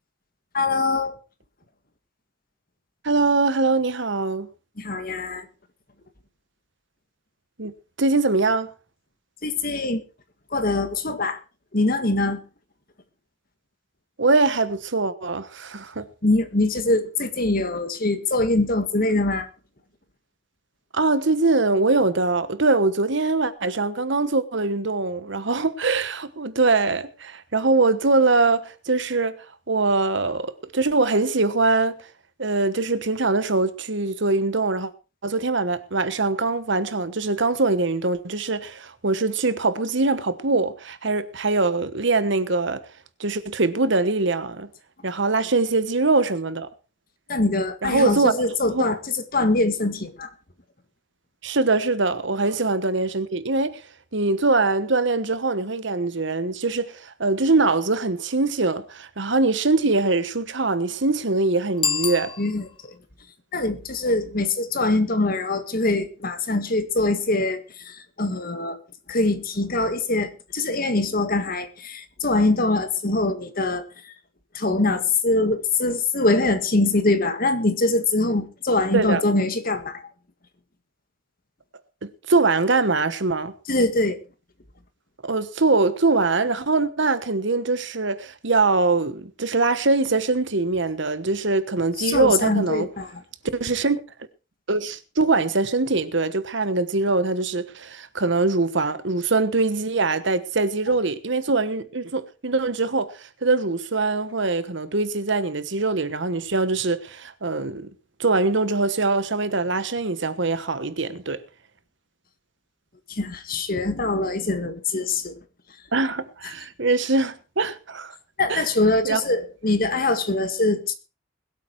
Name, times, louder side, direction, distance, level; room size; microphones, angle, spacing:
voice 1, 0.5-1.2 4.8-5.5 9.4-10.0 10.5-11.4 11.7-12.4 16.2-19.5 47.3-50.3 62.4-63.0 63.5-68.8 69.1-74.1 74.5-80.0 83.7-84.2 92.0-93.2 113.1-115.3 118.4-120.9, left 2 dB, 45° left, 1.9 m, -23 dB
voice 2, 3.0-4.5 7.6-7.7 8.0-8.7 14.2-16.1 20.9-29.3 29.7-32.0 32.4-34.9 35.2-42.8 43.2-44.7 45.0-46.7 47.8-48.3 48.7-48.8 51.4-53.8 54.1-62.3 78.9-79.2 82.3-83.5 85.2-92.9 93.5-94.0 94.7-107.9 108.2-111.4 115.9-118.1 118.5-118.6 119.0-119.2, right 3 dB, 65° right, 1.2 m, -22 dB
Bicycle bell, 61.7-63.0, left 7 dB, 25° left, 0.8 m, -28 dB
21.5 x 8.3 x 4.6 m
head